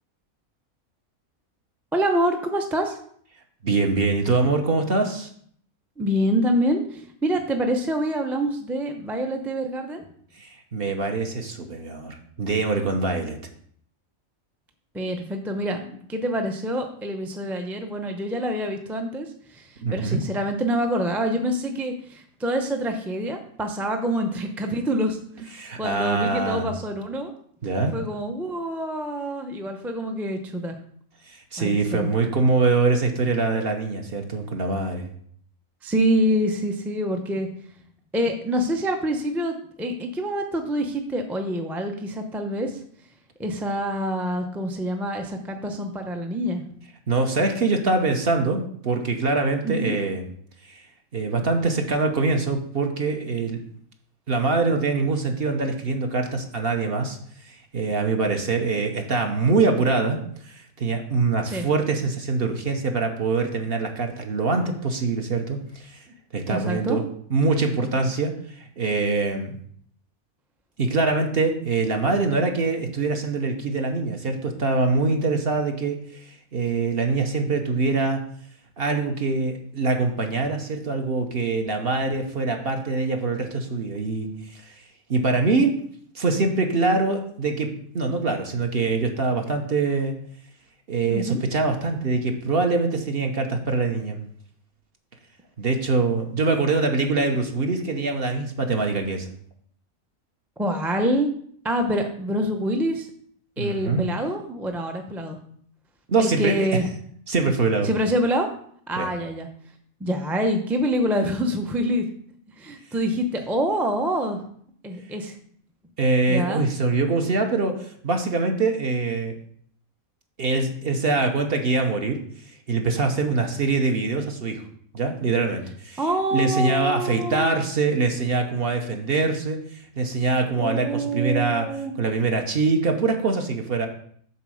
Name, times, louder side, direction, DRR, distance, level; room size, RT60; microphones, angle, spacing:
voice 1, 1.9-3.0 6.0-10.0 14.9-25.2 25.8-27.3 27.9-30.8 31.6-32.1 35.8-37.5 38.1-42.8 43.4-46.6 49.6-50.0 61.4-61.7 66.5-67.0 91.1-91.4 100.6-101.3 101.6-103.1 103.6-105.4 106.2-106.9 107.8-108.5 108.9-109.5 110.0-112.0 112.6-114.4 114.8-115.3 116.3-116.6 126.0-127.5 130.6-131.9, equal, ahead, 3 dB, 0.4 m, -26 dB
voice 2, 3.6-5.3 10.4-13.4 19.8-20.2 25.5-26.7 27.6-28.0 31.3-35.1 47.1-50.3 50.6-50.8 51.1-53.6 54.3-57.2 57.4-60.2 60.4-66.0 66.3-67.0 67.3-69.5 70.8-78.2 78.8-84.8 85.1-85.7 86.1-90.2 90.9-94.2 95.6-99.3 103.6-104.1 106.1-106.8 107.3-107.9 109.0-109.1 116.0-119.3 120.4-122.2 122.7-124.6 124.9-126.0 126.3-131.7 132.0-133.9, right 3 dB, 45° right, 4 dB, 1.1 m, -24 dB
7.2 x 4.2 x 6.3 m, 0.62 s
omnidirectional pair, 1.5 m